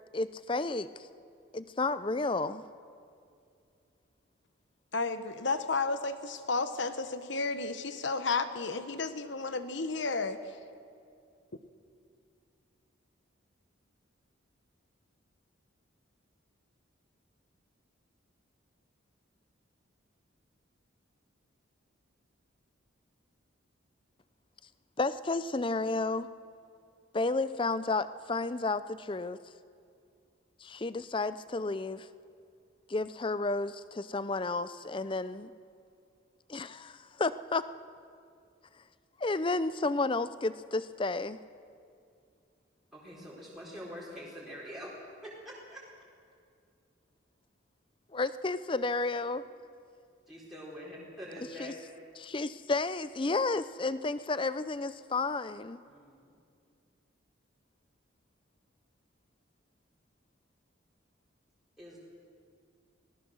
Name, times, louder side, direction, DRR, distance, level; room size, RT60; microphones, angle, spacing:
voice 1, 0.1-1.1 1.5-2.6 25.0-26.3 27.1-29.4 30.6-32.1 32.9-35.5 36.5-37.6 39.2-41.4 48.1-49.4 51.6-51.7 52.2-55.8, left 3 dB, 25° left, 14 dB, 0.5 m, -32 dB
voice 2, 4.9-10.4, left 3 dB, 65° left, 10 dB, 1.2 m, -32 dB
voice 3, 42.9-44.9 45.2-45.8 50.3-51.7 55.9-56.4 61.8-62.0, equal, ahead, -7 dB, 4.1 m, -45 dB
25.0 x 18.5 x 6.4 m, 2.4 s
head